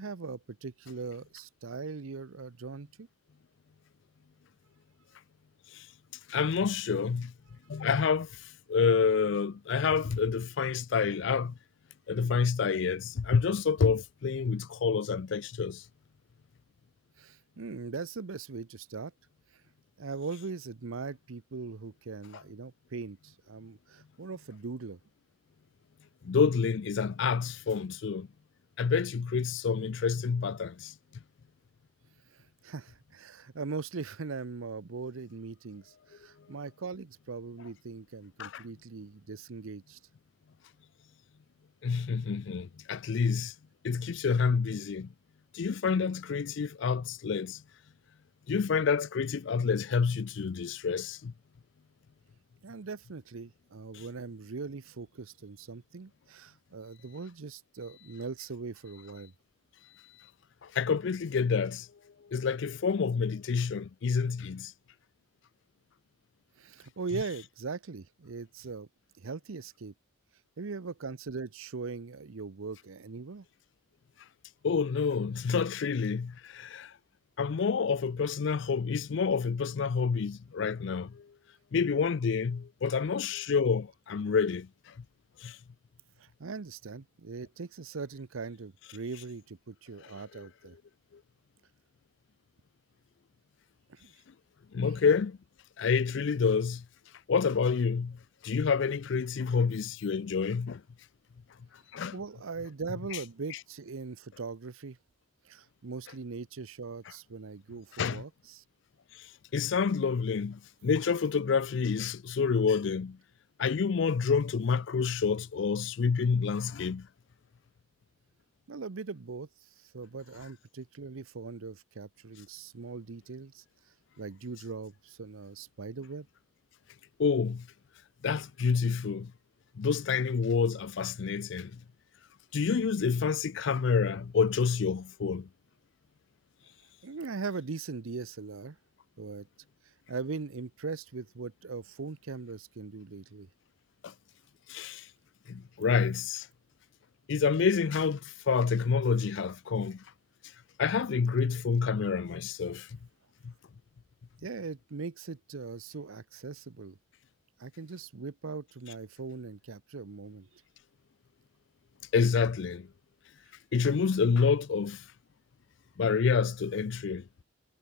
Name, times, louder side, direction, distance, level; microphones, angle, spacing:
voice 1, 0.0-3.1 7.7-7.8 17.2-19.1 20.0-25.0 32.3-40.0 52.6-59.3 66.6-68.9 69.2-69.9 70.6-73.5 86.2-90.8 93.9-94.1 94.8-94.9 102.1-105.0 105.4-108.6 118.7-123.6 124.2-126.3 137.0-138.8 139.2-139.5 140.1-143.5 154.4-157.0 157.6-160.6, right 4 dB, 75° right, 0.7 m, -40 dB
voice 2, 6.3-7.3 7.7-11.5 12.1-15.8 26.2-28.3 28.8-30.9 38.4-38.6 41.8-43.5 43.8-45.1 45.5-47.6 48.5-51.3 53.9-54.0 60.6-61.9 62.2-64.7 74.6-76.9 77.4-81.3 81.7-84.9 85.4-85.6 90.3-90.5 94.7-95.4 95.8-96.8 97.3-100.8 101.9-102.1 108.0-108.2 109.1-113.2 113.6-117.1 127.2-127.7 128.2-129.3 129.8-131.8 132.5-135.5 144.0-144.1 144.7-145.1 145.5-146.5 147.3-150.0 150.8-153.0 153.4-153.5 162.1-162.9 163.7-165.0 166.0-167.3, left 5 dB, 60° left, 0.4 m, -28 dB
head